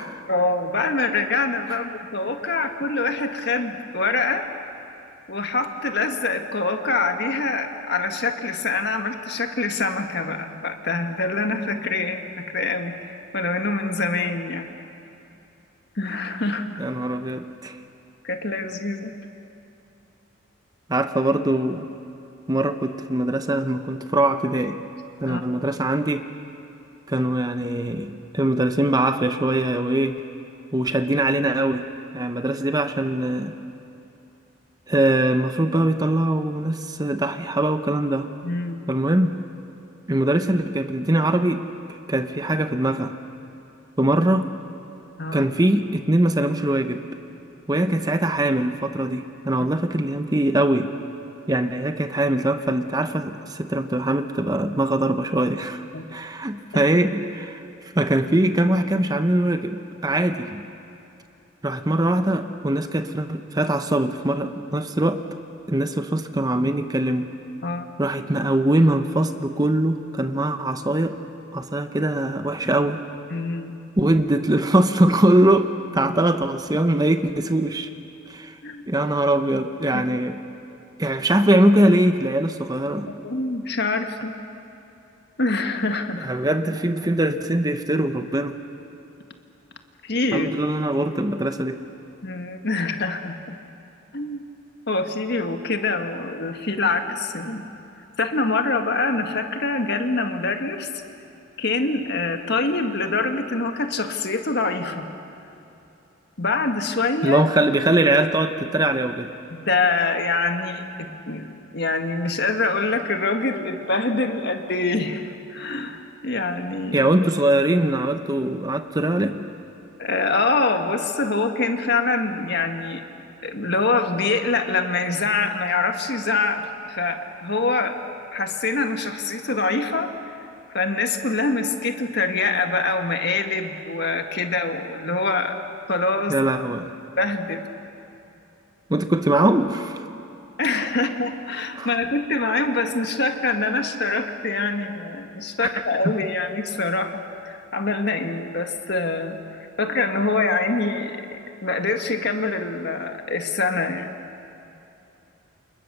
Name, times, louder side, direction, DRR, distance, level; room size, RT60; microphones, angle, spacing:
voice 1, 0.3-4.5 5.3-14.7 15.9-16.7 18.2-19.1 25.2-25.4 38.4-38.8 45.2-45.5 55.9-56.1 56.7-56.8 67.6-67.9 73.3-73.7 76.0-76.1 78.6-78.9 79.9-80.0 83.2-84.4 85.4-86.3 90.0-90.5 92.2-93.5 94.1-94.4 94.9-97.6 98.2-100.9 101.6-105.1 106.4-107.5 109.5-117.1 120.0-123.0 123.4-128.0 128.3-130.1 130.7-135.6 135.9-136.4 137.2-137.6 140.6-154.1, left 3 dB, 55° left, 6 dB, 1.7 m, -25 dB
voice 2, 16.8-17.8 20.9-21.8 22.5-24.8 25.2-26.3 27.1-30.3 30.7-31.9 32.1-33.5 34.9-38.3 38.9-39.4 40.1-41.6 41.9-43.1 44.0-44.5 45.3-47.0 47.7-50.9 51.5-55.8 56.1-57.6 57.9-60.6 61.6-65.2 65.7-67.3 68.0-71.2 71.5-73.0 74.0-77.9 78.3-78.6 78.9-80.4 81.0-83.1 86.2-88.6 90.3-91.8 107.2-109.3 116.9-119.4 136.3-136.9 138.9-140.1 141.8-142.0 145.6-145.7, right 1 dB, 20° right, 8 dB, 0.9 m, -22 dB
29.0 x 28.0 x 6.8 m, 2.8 s
head